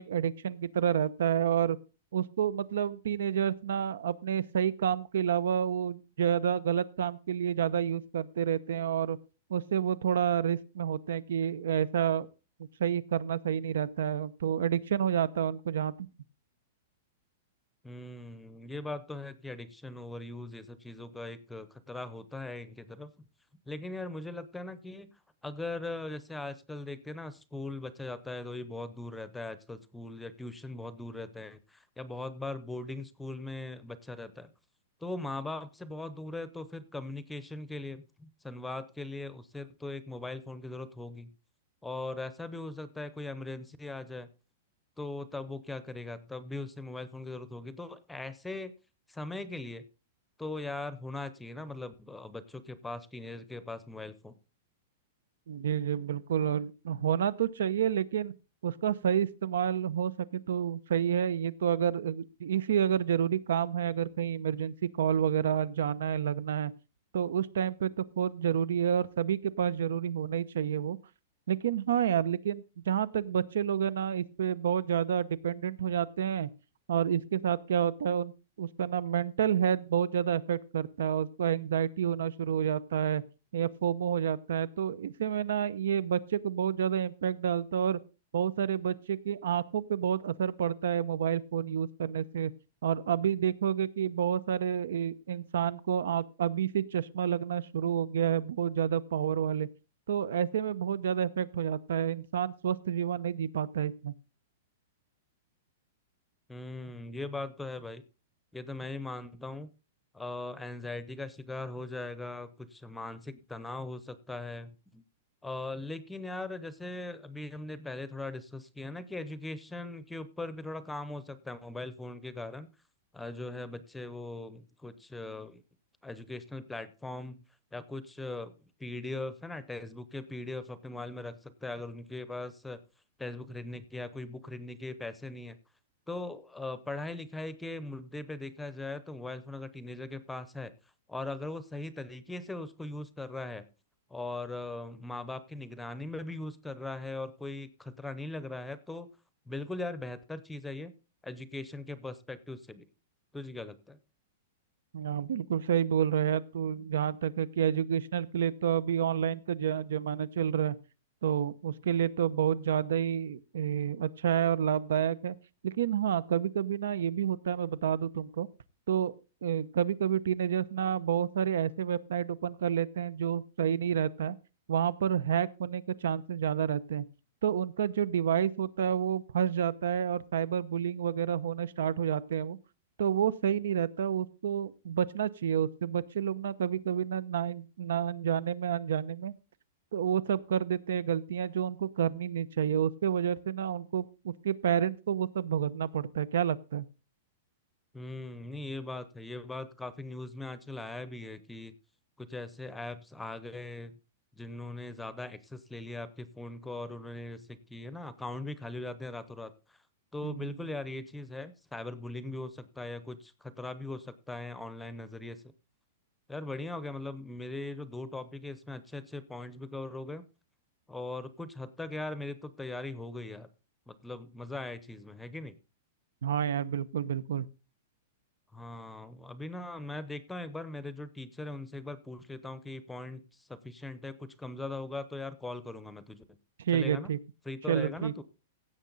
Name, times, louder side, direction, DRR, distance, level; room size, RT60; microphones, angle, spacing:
voice 1, 0.0-1.8 2.1-9.2 9.5-12.3 12.8-16.1 55.5-58.3 58.6-66.7 67.1-71.0 71.5-76.5 76.9-78.3 78.6-83.2 83.5-88.0 88.3-92.5 92.8-99.7 100.1-104.1 154.9-160.7 161.2-165.4 165.6-168.5 168.9-169.1 169.4-174.4 174.7-177.0 177.4-182.6 183.0-189.3 189.9-196.9 210.2-210.6 226.2-227.5 236.6-237.2 237.7-238.1, right 9 dB, 80° right, 17 dB, 0.8 m, -29 dB
voice 2, 17.8-23.1 23.7-25.1 25.4-34.5 35.0-41.3 41.8-44.3 45.0-48.7 49.1-49.9 50.4-54.4 106.5-108.0 108.5-109.7 110.1-115.0 115.4-122.7 123.1-125.6 126.0-127.4 127.7-132.8 133.2-135.6 136.1-140.7 141.1-143.6 144.1-149.1 149.5-150.9 151.2-152.8 153.3-154.0 197.9-201.7 202.2-204.0 204.3-209.8 210.1-215.4 216.3-220.2 220.9-223.5 223.9-225.5 228.5-236.2 236.7-237.1 237.4-238.2, left 2 dB, 5° left, 14 dB, 0.7 m, -40 dB
16.5 x 7.5 x 4.0 m, 0.32 s
supercardioid pair, 175°, 0 cm